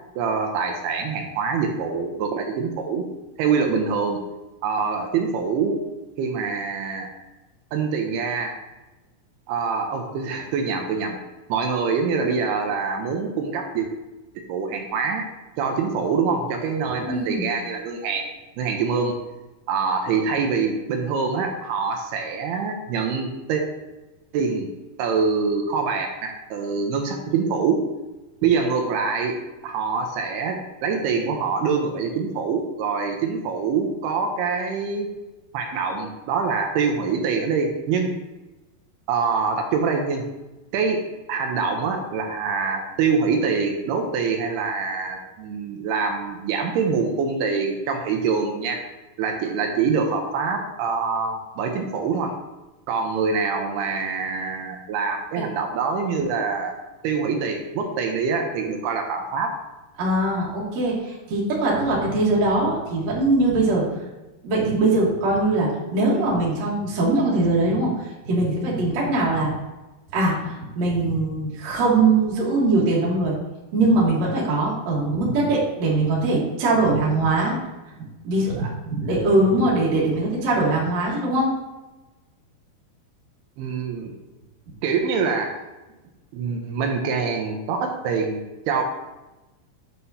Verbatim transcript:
uh, tài sản, hàng hóa, dịch vụ ngược lại cho chính phủ. Theo quy luật bình thường, uh, chính phủ khi mà in tiền ra, uh, oh, tôi, tôi nhầm, tôi nhầm. Mọi người giống như là bây giờ là muốn cung cấp dịch, dịch vụ hàng hóa cho chính phủ đúng không? Cho cái nơi in tiền ra như là ngân hàng, ngân hàng trung ương. Uh, thì thay vì bình thường á, họ sẽ nhận tiền từ kho bạc, từ ngân sách của chính phủ. Bây giờ ngược lại, họ sẽ lấy tiền của họ đưa ngược lại cho chính phủ, rồi chính phủ có cái hoạt động đó là tiêu hủy tiền đó đi. Nhưng uh, tập trung ở đây, nhưng cái hành động á, là tiêu hủy tiền, đốt tiền hay là làm giảm cái nguồn cung tiền trong thị trường nha, là chỉ là chỉ được hợp pháp uh, bởi chính phủ thôi. Còn người nào mà làm cái hành động đó giống như là tiêu hủy tiền, mất tiền đi á, thì được coi là phạm pháp. À, ok. Thì tức là tức là cái thế giới đó thì vẫn như bây giờ. Vậy thì bây giờ coi như là nếu mà mình trong sống trong cái thế giới đấy đúng không? Thì mình sẽ phải tìm cách nào là à mình không giữ nhiều tiền trong người, nhưng mà mình vẫn phải có ở mức nhất định để mình có thể trao đổi hàng hóa. Ví dụ để ừ đúng rồi, để để, để mình có thể trao đổi hàng hóa chứ đúng không? Uhm, kiểu như là mình càng có ít tiền trong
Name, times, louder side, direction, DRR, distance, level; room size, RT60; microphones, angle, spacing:
voice 1, 0.2-3.0 3.4-4.2 4.6-5.8 6.2-7.1 7.7-8.6 9.5-11.2 11.5-13.9 14.4-15.3 15.6-18.3 18.6-19.2 19.7-23.6 24.3-24.7 25.0-27.8 28.4-29.4 29.6-35.1 35.5-38.1 39.1-40.2 40.7-41.0 41.3-48.8 49.2-52.4 52.9-56.7 57.0-59.6 83.6-84.1 84.8-85.6 86.3-88.8, right 5 dB, 80° right, 3 dB, 2.7 m, -25 dB
voice 2, 17.0-17.5 55.4-55.5 60.0-63.8 64.4-67.9 68.2-69.5 70.1-73.4 73.7-77.6 78.2-81.5, right 2 dB, 55° right, -5 dB, 2.1 m, -21 dB
7.6 x 6.9 x 2.7 m, 1.1 s
omnidirectional pair, 4.6 m